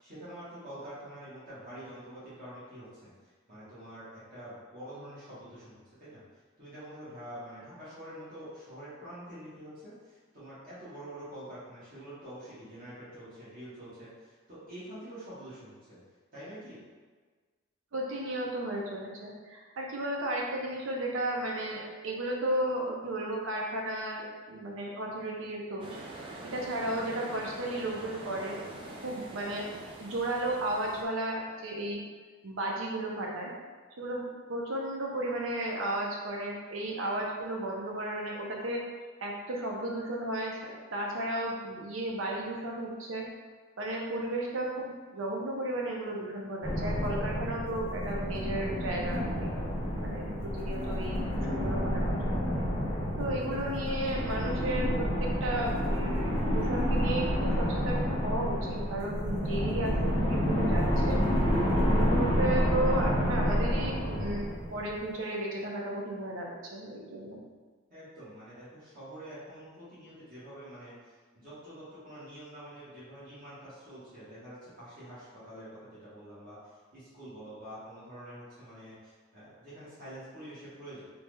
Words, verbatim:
সেখানেও আরকি কলকারখানা এবং তার ভারী যন্ত্রপাতির কারণে কি হচ্ছে? মানে তোমার একটা বড় ধরনের শব্দ দূষণ হচ্ছে, তাই না? তুমি দেখো তো ঢা মানে ঢাকা শহরের মতো শহরের প্রাণকেন্দ্রে কি হচ্ছে? তোমার এত বড়, বড় কলকারখানা সেগুলোর তো অবশ্যই কি জেনারেটর চলছে, ড্রিল চলছে। তো এইখান থেকেও শব্দ দূষণ হচ্ছে। তাই নয় কি? প্রতিনিয়ত হয়ে চলেছে। আর কি বলতো, আরেকটা জিনিসও যেটা মানে, এগুলো তো কি বলবো, কারখানার মানে অথরিটির দোষ। এটা ছাড়াও যেটা পার্সোনালি লোকজন করে, খুব মানে জোরালো আওয়াজওয়ালা যে এই বাজিগুলো ফাটায়, সেগুলো প্রচন্ড পরিমাণে আওয়াজ করে। এই আওয়াজগুলো বন্ধ করা মানে ওটাতে এক তো শব্দ দূষণ হয়, ছা- তাছাড়াও ইয়ে বায়ু দূষণ হচ্ছে। মানে পরিবেশটা খুব জঘন্য পরিমাণে এগুলো দূষণ ঘটাচ্ছে। আর কলকারখানাও তো একটা মেজর জায়গা এই মানে প্রতিনিয়ত এই দূষণগুলো ঘটানোর জন্য। তো এগুলো নিয়ে মানুষের প্রত্যেকটা উম দূষণকে নিয়ে একটু সচেতন হওয়া উচিত, কারণ যেই আস্তে আস্তে দিনগুলো যাচ্ছে, এই মুহূর্তে তো আসলে আমাদেরই উম পরে ফিউচারে বেঁচে থাকাটা কঠিন হয়ে দাঁড়াচ্ছে এই জন্য। একদম মানে দেখো শহরে এখন প্রতিনিয়ত যেভাবে মানে যত্রতত্র কোনো নিয়ম না মেনে যেভাবে নির্মাণ কাজ চলছে, দেখা যাচ্ছে পাশে হাসপাতালের কথা যেটা বললাম, বা স্কুল বলো বা কোনো ধরনের হচ্ছে মানে আহ, যেখানে সাইলেন্স পরিবেশের প্রয়োজন,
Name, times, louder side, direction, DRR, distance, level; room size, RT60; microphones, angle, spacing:
voice 1, 0.0-3.1 3.5-6.2 6.6-16.0 16.3-16.8 67.9-71.0 71.3-75.7 76.0-76.6 76.9-81.0, right 1 dB, 45° right, -11 dB, 1.1 m, -46 dB
voice 2, 17.9-25.9 26.4-28.6 29.0-29.6 30.0-32.0 32.4-33.5 34.0-38.8 39.2-43.3 43.8-49.6 50.0-52.5 53.2-61.2 61.5-67.4, right 1 dB, 70° right, -2 dB, 0.6 m, -34 dB
Mar entrando y saliendo de piedra, 25.8-31.0, right 2 dB, 25° right, 0.4 m, -44 dB
sound 1, 46.6-65.1, equal, 20° left, 0.6 m, -29 dB
3.3 x 2.1 x 3.2 m, 1.4 s
head